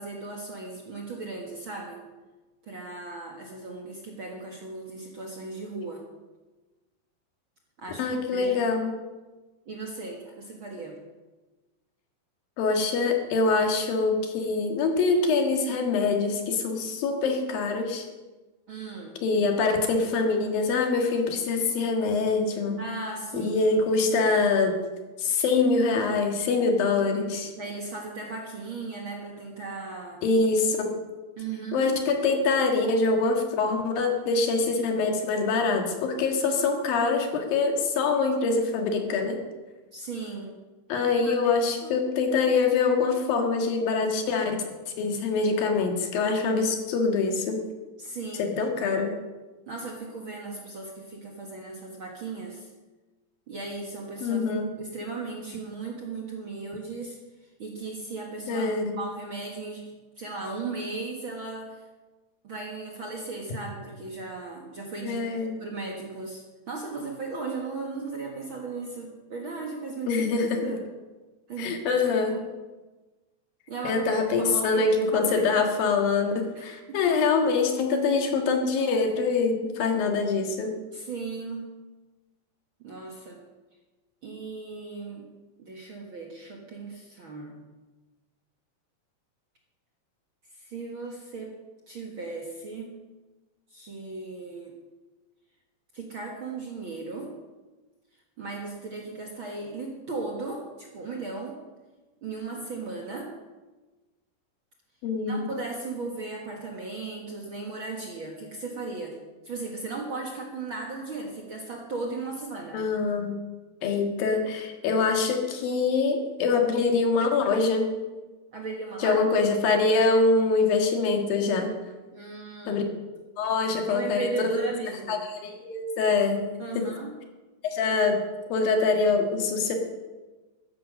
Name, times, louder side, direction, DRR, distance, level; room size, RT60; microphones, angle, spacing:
voice 1, 0.0-2.0 2.6-6.1 7.8-8.0 8.3-8.6 9.6-11.0 18.7-19.2 22.8-23.8 27.6-30.2 31.4-32.0 39.9-40.5 41.2-41.5 41.8-42.1 48.0-48.5 49.7-52.7 53.5-54.4 54.8-57.2 57.6-61.8 62.4-65.2 65.6-70.1 70.6-70.8 71.5-71.8 72.2-72.4 73.7-74.0 74.4-75.6 76.5-77.0 80.9-81.7 82.8-83.4 84.2-85.3 85.6-87.6 90.6-91.5 91.9-93.0 93.7-94.8 95.9-97.3 98.4-101.6 102.2-103.3 105.2-109.2 109.4-112.8 118.5-119.4 122.1-122.8 123.5-125.2 126.6-127.1, right 3 dB, 50° right, 0 dB, 1.7 m, -36 dB
voice 2, 8.0-8.9 12.6-18.1 19.2-22.8 23.3-24.8 25.2-27.5 30.2-30.8 31.7-39.4 40.9-44.5 45.0-47.6 48.4-49.1 54.2-54.7 58.5-59.0 65.0-65.6 70.1-70.5 71.6-72.4 73.8-76.3 76.6-80.8 105.0-105.5 112.7-113.4 113.8-117.9 119.0-121.7 122.7-122.8 123.4-124.6 125.1-126.4 126.7-126.9 127.6-128.2 128.5-129.8, left 4 dB, 80° left, 3 dB, 3.5 m, -24 dB
13.5 x 10.5 x 6.3 m, 1.2 s
omnidirectional pair, 4.1 m